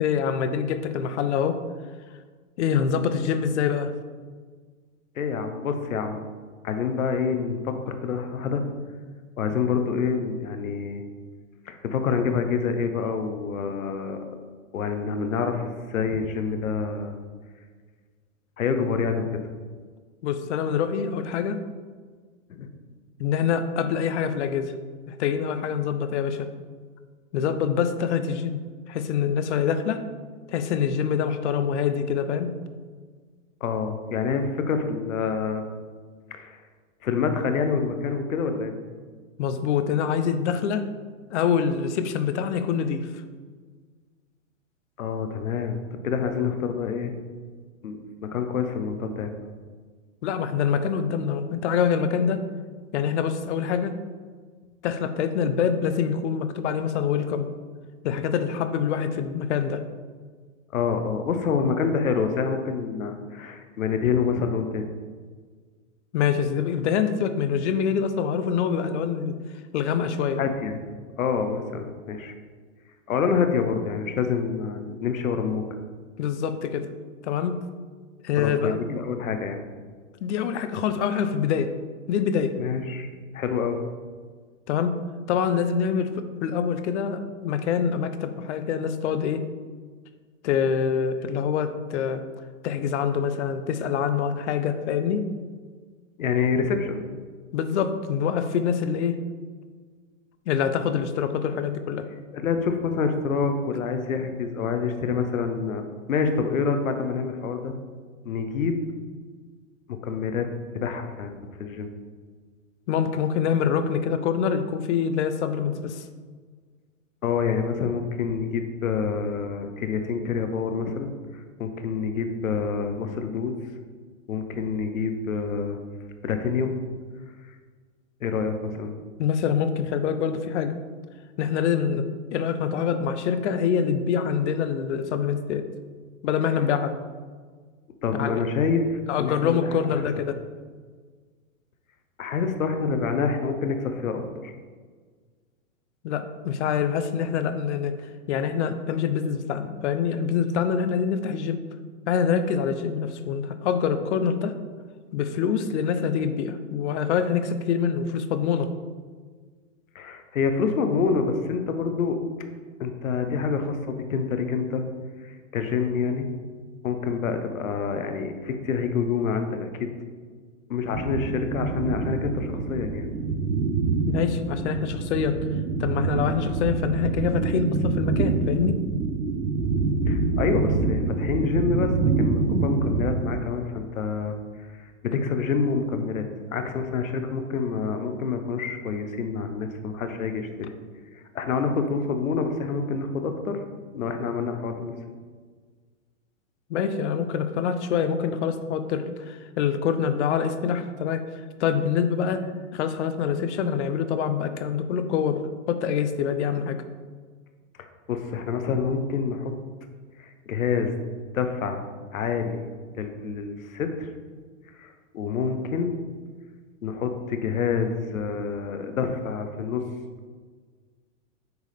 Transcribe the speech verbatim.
ايه يا عم، اديني جبتك المحل اهو. ايه هنظبط الجيم ازاي بقى؟ ايه يا عم، بص يا عم. عايزين بقى ايه نفكر كده واحدة واحدة. وعايزين برضو ايه يعني نفكر نجيب أجهزة ايه بقى و... ونعرف ازاي الجيم ده هيكبر يعني وكده. بص انا من رايي اول حاجه ان احنا قبل اي حاجه في الاجهزه محتاجين اول حاجه نظبط ايه يا باشا. نظبط بس دخلة الجيم بحيث ان الناس وهي داخله تحس ان الجيم ده محترم وهادي كده، فاهم؟ اه يعني هي الفكرة في ال- في المدخل يعني والمكان وكده ولا ايه؟ مظبوط، انا عايز الدخله او الريسبشن بتاعنا يكون نضيف. اه تمام. طب كده احنا عايزين نختار بقى ايه مكان كويس في المنطقة بتاعتنا. لا، ما احنا المكان قدامنا اهو، انت عجبك المكان ده؟ يعني احنا بص، اول حاجه الدخله بتاعتنا الباب لازم يكون مكتوب عليه مثلا ويلكم، الحاجات اللي تحبب الواحد في المكان ده. اه اه بص، هو المكان ده حلو بس احنا ممكن ما ندهنه مثلا لون تاني. ماشي يا سيدي، الدهان انت سيبك منه، الجيم كده كده اصلا معروف ان هو بيبقى الوان الغامقه شويه. هادية. اه مثلا ماشي. أولا هادية برضه يعني مش لازم نمشي ورا الموجة. بالظبط كده، تمام. آه خلاص، هي دي بقى كده أول حاجة يعني. دي اول حاجه خالص، اول حاجه في البدايه، دي البدايه. ماشي حلو أوي. تمام، طبعا لازم نعمل في في الاول كده مكان مكتب او حاجه كده الناس تقعد ايه، ت... اللي هو ت... تحجز عنده مثلا، تسال عنه عن حاجه، فاهمني؟ يعني ريسبشن. بالظبط، نوقف فيه الناس اللي ايه، اللي هتاخد الاشتراكات والحاجات دي كلها. لا تشوف مثلا اشتراك ولا عايز يحجز أو عايز يشتري مثلا. ماشي، طب إيه رأيك بعد ما نعمل الحوار ده نجيب مكملات نبيعها في في الجيم. ممكن ممكن نعمل ركن كده كورنر يكون فيه اللي هي السبلمنتس بس. اه يعني مثلا ممكن نجيب آه، كرياتين كريا باور مثلا. ممكن نجيب آه، ماسل بلوز. ممكن نجيب آه، بلاتينيوم. ايه رأيك مثلا؟ مثلا ممكن خلي بالك برضه في حاجه، ان احنا لازم ن- ايه رايك نتعاقد مع شركه هي اللي تبيع عندنا السبلمنتس ديت بدل ما احنا نبيعها. طب ما انا يعني شايف ان نأجر احنا لهم نبيعها الكورنر ده احسن. كده. حاسس لو احنا اللي بعناها احنا ممكن نكسب فيها اكتر. لا مش عارف، حاسس ان احنا لا ن- ن- يعني احنا ده مش البيزنس بتاعنا، فاهمني؟ يعني البيزنس بتاعنا ان احنا عايزين نفتح الجيم، احنا نركز على الجيم نفسه ونأجر الكورنر ده بفلوس للناس اللي هتيجي تبيع، وخلاص هنكسب كتير منه وفلوس مضمونه. هي فلوس مضمونة بس انت برضو، انت دي حاجة خاصة بيك انت ليك انت كجيم يعني. ممكن بقى تبقى يعني في كتير هيجوا يجوا من عندك اكيد. مش عشان الشركة، عشان عشانك انت شخصيا يعني. ماشي عشان احنا شخصيا. طب ما احنا لو احنا شخصيا فاحنا كده كده فاتحين اصلا في المكان، فاهمني؟ ايوه بس فاتحين جيم بس، لكن لما يكون بقى مكملات معاك كمان فانت بتكسب جيم ومكملات، عكس مثلا الشركة ممكن ما ممكن ما يكونوش كويسين مع الناس فمحدش هيجي يشتري. احنا هناخد فلوس مضمونة بس احنا ممكن ناخد اكتر لو احنا عملنا الحوار ده بس. ماشي، انا ممكن اقتنعت شويه، ممكن خلاص نحط ال- الكورنر ده على اسمنا احنا، تمام. طيب بالنسبه بقى خلاص خلصنا الريسبشن، هنعمله طبعا بقى الكلام ده كله جوه بقى، نحط اجهزتي بقى، دي اهم حاجه. بص احنا مثلا ممكن نحط جهاز دفع عالي لل- للصدر. وممكن نحط جهاز آه، دفع في النص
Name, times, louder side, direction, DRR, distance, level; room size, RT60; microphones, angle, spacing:
voice 1, 0.0-1.6 2.6-3.9 20.2-21.6 23.2-24.7 25.1-26.5 27.3-28.6 28.9-30.0 30.5-32.5 39.4-40.8 41.3-43.1 50.2-52.4 52.9-53.9 54.8-57.5 58.0-59.8 66.1-69.4 69.7-70.4 76.2-76.9 77.2-77.6 78.2-78.9 80.2-81.7 82.1-82.5 84.7-85.0 85.3-89.4 90.4-92.2 92.6-95.2 97.5-99.2 100.5-102.0 112.9-116.1 129.2-130.8 131.4-135.7 136.2-136.9 138.2-138.4 139.1-140.4 146.0-148.0 148.3-151.6 152.1-154.5 155.1-158.7 174.1-175.4 175.8-178.8 196.7-201.2 201.6-202.5 202.7-205.4 205.7-206.8, left 7 dB, 60° left, 10 dB, 0.7 m, -25 dB
voice 2, 5.2-6.2 6.6-8.6 9.4-11.0 11.7-14.2 14.7-17.2 18.6-19.3 22.5-22.7 33.6-35.7 36.3-36.6 37.0-38.7 45.0-47.1 47.8-49.3 60.7-64.9 70.4-70.8 71.2-72.3 73.1-75.6 78.4-79.6 82.6-83.1 83.3-83.8 96.2-97.0 102.3-105.8 106.1-107.7 108.2-108.8 109.9-110.5 110.7-111.9 117.2-123.5 124.3-125.8 126.2-126.7 128.2-128.9 138.0-140.0 142.2-144.5 159.9-162.2 162.8-164.8 165.2-166.3 166.8-169.9 170.7-173.1 180.1-184.4 184.8-190.7 191.1-193.6 193.9-195.2 207.8-209.5 210.2-210.9 211.3-211.8 212.1-212.7 213.0-214.1 214.8-215.9 216.8-219.8, left 5 dB, 80° left, 7 dB, 0.9 m, -27 dB
sound 1, 170.9-183.4, right 4 dB, 75° right, 0.8 m, -26 dB
Boom, 179.5-183.8, equal, ahead, 0.6 m, -32 dB
7.8 x 4.8 x 3.5 m, 1.5 s
hypercardioid pair, 120°, 40 cm